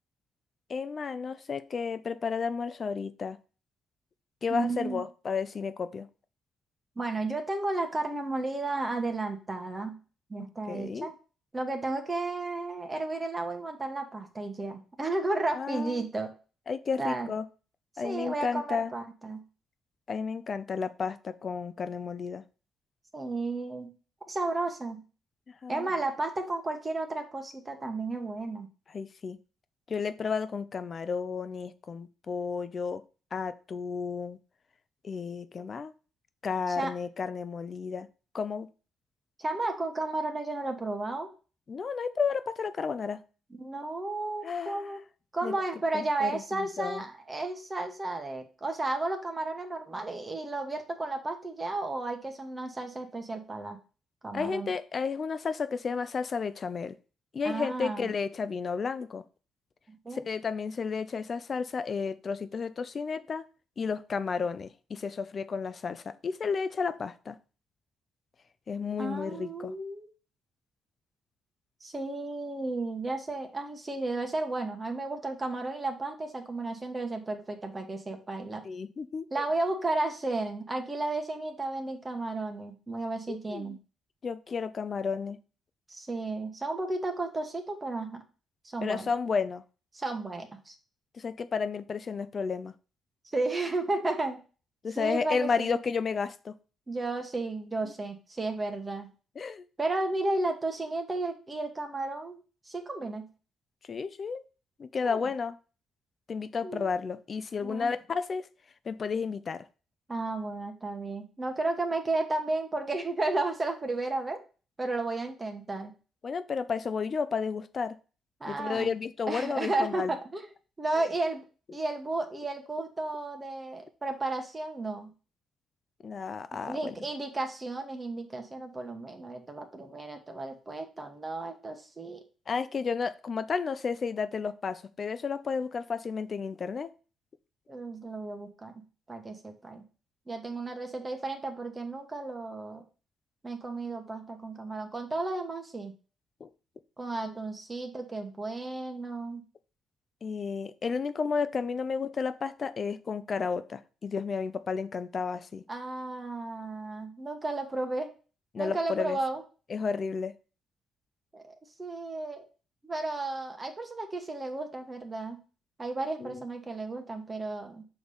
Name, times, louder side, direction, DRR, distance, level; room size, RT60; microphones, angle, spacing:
voice 1, 0.7-3.4 4.4-6.1 10.7-11.1 15.5-16.0 16.7-17.5 18.0-18.9 20.1-22.4 25.5-25.9 28.9-29.4 29.9-33.0 33.3-34.4 35.0-35.9 36.4-38.1 38.3-38.7 41.7-43.2 44.4-44.9 45.4-45.5 45.9-47.0 54.3-57.0 57.3-59.2 60.1-63.4 63.8-67.4 68.7-69.7 78.6-79.3 83.3-83.8 84.2-85.4 88.8-89.6 91.1-92.7 94.8-96.5 97.8-97.9 99.4-99.6 103.9-104.4 104.8-105.6 106.3-108.5 108.8-109.6 116.2-118.0 118.5-120.2 126.0-127.0 132.5-136.9 146.4-146.5 147.2-147.3 150.2-155.6 158.5-159.2 159.7-160.3 166.2-166.4, left 5 dB, 45° left, 13 dB, 0.6 m, -32 dB
voice 2, 4.5-5.0 7.0-10.0 10.3-11.1 11.5-16.3 17.0-17.3 18.0-19.4 23.1-23.9 24.3-25.0 25.7-28.7 36.7-36.9 39.4-41.3 43.5-45.0 45.3-53.8 54.2-54.7 57.4-58.1 59.9-60.2 69.0-70.1 71.8-78.6 79.3-83.8 85.9-88.2 88.6-89.1 89.9-90.8 93.2-94.4 94.9-95.7 96.9-99.1 99.8-102.4 102.7-103.3 105.0-105.3 106.6-106.9 107.6-107.9 110.1-114.4 114.8-115.9 118.4-118.9 119.3-120.5 120.8-121.4 121.7-125.1 126.5-132.2 137.7-139.8 140.3-142.8 143.4-145.9 147.0-149.4 155.7-158.1 158.6-159.4 161.3-162.5 162.8-165.4 165.8-167.8, right 2 dB, 25° right, 4 dB, 1.2 m, -33 dB
6.1 x 3.4 x 5.5 m, 0.35 s
cardioid pair, 90°, 0 cm